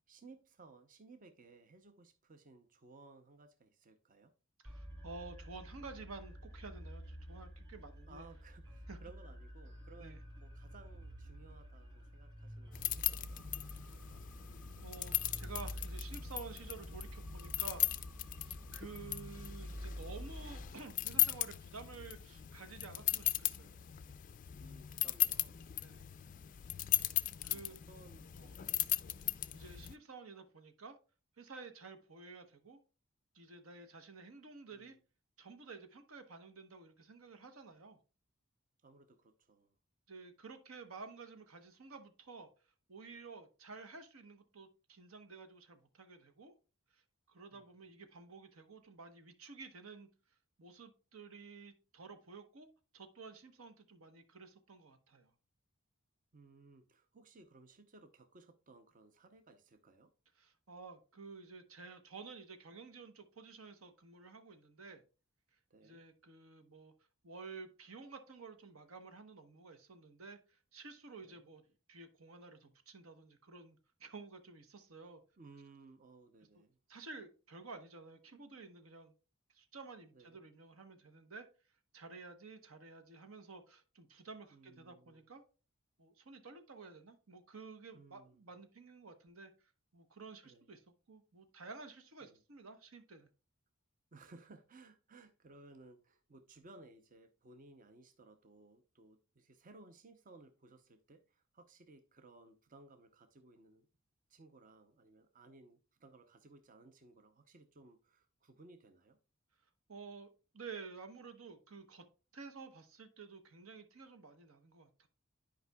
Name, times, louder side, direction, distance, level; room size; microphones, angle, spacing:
voice 1, 0.0-4.3 8.0-14.5 18.7-18.9 24.6-25.7 27.4-28.9 34.7-35.0 38.8-39.7 47.5-47.7 56.3-60.1 65.7-66.0 71.2-71.5 75.4-76.8 80.1-80.4 84.5-85.3 87.9-88.5 90.4-90.7 92.2-92.4 94.1-103.9 104.3-109.2, right 3 dB, 40° right, 0.7 m, -60 dB
sound 1, 4.6-20.6, equal, 20° right, 2.7 m, -49 dB
voice 2, 4.6-8.2 8.9-9.0 10.0-10.2 13.8-13.9 14.8-17.8 18.4-23.8 25.7-26.0 27.4-27.8 28.4-28.6 29.5-31.0 31.4-32.8 33.3-34.9 35.4-38.0 40.1-42.5 42.9-46.5 46.9-47.0 47.3-50.1 50.6-52.7 52.9-55.3 60.4-65.0 65.8-66.9 67.2-71.6 71.9-75.2 76.9-79.1 79.5-81.5 81.9-85.4 86.0-90.8 91.1-93.3 109.9-110.3 110.5-112.1 112.3-115.1, right 4 dB, 75° right, 0.9 m, -52 dB
sound 2, 12.7-29.9, left 16 dB, 40° left, 0.3 m, -38 dB
11.0 x 5.1 x 2.2 m
head